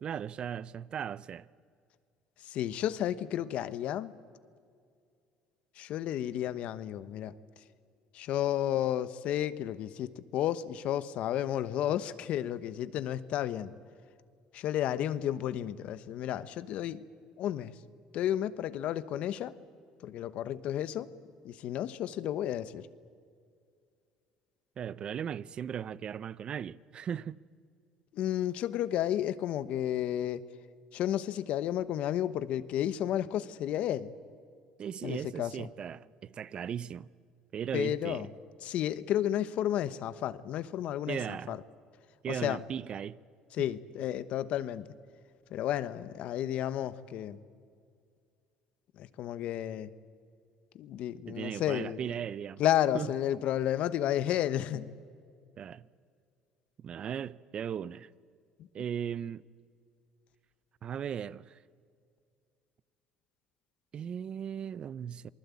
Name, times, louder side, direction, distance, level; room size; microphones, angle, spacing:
voice 1, 0.0-1.5 24.8-27.4 34.8-37.1 37.5-38.3 41.1-41.6 42.2-43.2 51.3-52.6 52.9-53.1 55.6-55.9 56.8-58.1 58.7-59.4 60.8-61.6 63.9-65.3, right 8 dB, 45° right, 0.6 m, -37 dB
voice 2, 2.4-4.1 5.8-7.3 8.1-13.7 14.5-17.0 17.4-17.7 18.1-19.5 20.0-21.1 21.4-22.9 28.1-30.4 30.9-34.1 35.0-35.7 37.7-38.3 38.6-41.2 41.5-41.6 42.3-42.6 43.6-44.9 45.5-47.4 49.0-49.9 50.7-52.0 52.6-54.9, left 11 dB, 65° left, 1.0 m, -32 dB
27.0 x 20.0 x 8.5 m
supercardioid pair, 90°, 2 cm